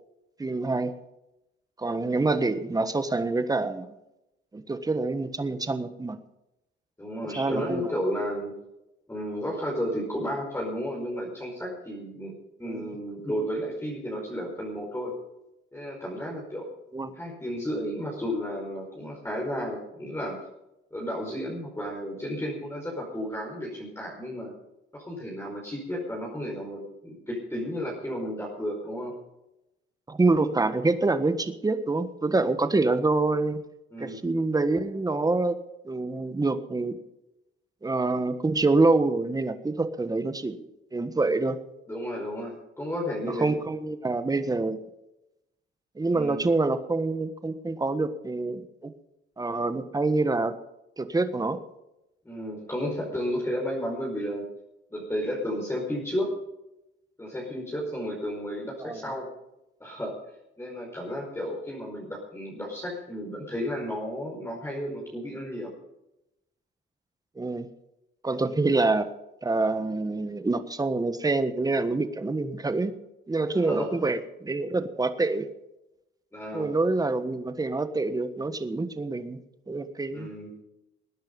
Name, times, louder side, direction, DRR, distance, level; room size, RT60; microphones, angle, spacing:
voice 1, 0.4-0.9 1.8-3.9 4.5-6.2 7.4-7.8 12.6-12.9 16.9-17.1 30.1-33.6 34.0-35.6 35.8-37.0 37.8-40.6 40.9-41.6 43.2-44.8 45.9-48.9 49.4-50.5 51.0-51.6 58.8-59.0 67.4-67.7 68.2-69.1 69.4-72.9 73.3-75.5 76.5-79.4 79.7-80.3, right 3 dB, 20° right, 10 dB, 1.5 m, -26 dB
voice 2, 7.0-8.6 9.1-15.1 15.7-16.7 17.1-20.4 20.9-24.5 24.9-29.1 33.9-34.2 41.9-43.6 46.1-46.5 52.2-54.5 54.9-56.3 57.2-59.3 59.8-60.1 60.6-65.7 73.5-74.0 76.3-76.7 80.1-80.5, equal, 15° left, -3 dB, 5.0 m, -33 dB
20.0 x 10.5 x 5.4 m, 0.91 s
cardioid pair, 90°, 20 cm